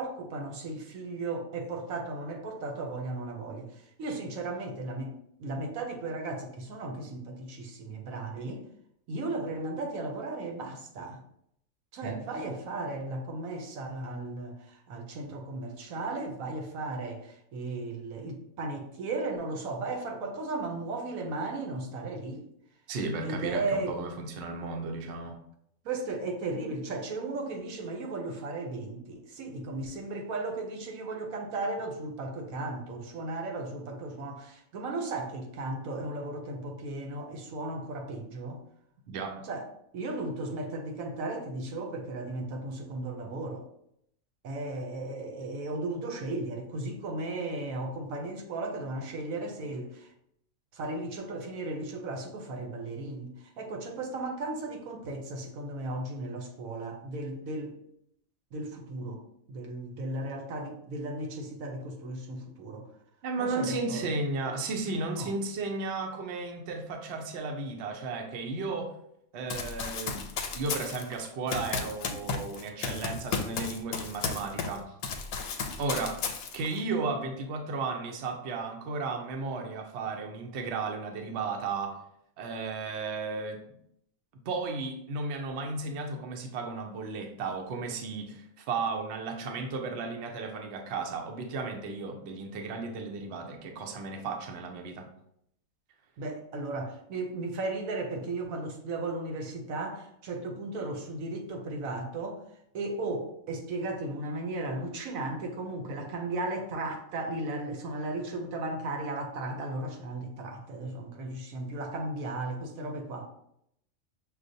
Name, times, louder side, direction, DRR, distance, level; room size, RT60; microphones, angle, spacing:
voice 1, 0.0-3.7 4.0-5.1 5.4-8.6 9.1-11.2 11.9-22.4 23.2-24.0 25.8-38.6 39.4-39.6 39.9-43.7 44.4-50.1 50.7-57.7 58.5-59.2 59.5-62.9 63.4-64.1 65.2-65.3 96.2-102.4 102.7-113.3, right 2 dB, 80° right, 3 dB, 1.1 m, -35 dB
voice 2, 22.9-25.4 39.1-39.5 63.2-68.9 69.3-70.3 70.5-74.9 75.8-76.2 76.5-82.0 82.4-83.6 84.5-95.1, right 3 dB, 60° right, 3 dB, 0.8 m, -34 dB
Run, 69.5-74.8 75.0-76.8, left 5 dB, 90° left, 1.1 m, -34 dB
6.1 x 2.5 x 2.6 m, 0.73 s
omnidirectional pair, 1.5 m